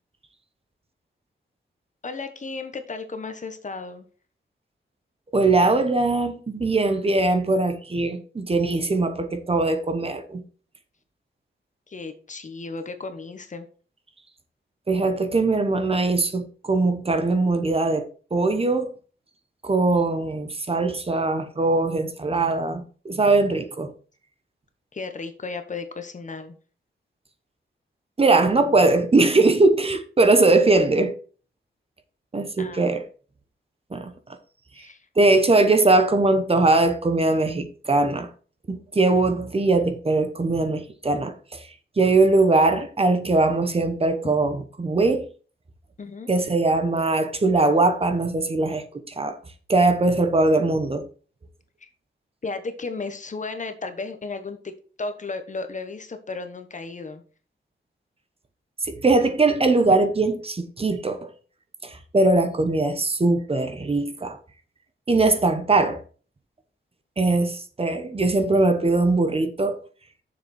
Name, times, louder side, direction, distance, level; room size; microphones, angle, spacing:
voice 1, 2.0-4.1 11.9-13.7 24.9-26.5 32.6-32.9 34.7-35.0 46.0-46.3 51.8-51.9 52.4-57.2, left 3 dB, 40° left, 1.1 m, -34 dB
voice 2, 5.3-10.4 14.9-18.9 19.6-23.9 28.2-31.1 32.3-33.0 33.9-34.1 35.2-38.3 38.7-41.6 42.0-45.3 46.3-48.8 49.2-49.4 49.7-51.0 58.8-61.3 61.8-64.4 65.1-66.0 67.2-69.8, right 3 dB, 30° right, 1.0 m, -21 dB
6.9 x 6.7 x 4.2 m
wide cardioid pair, 130°, 20 cm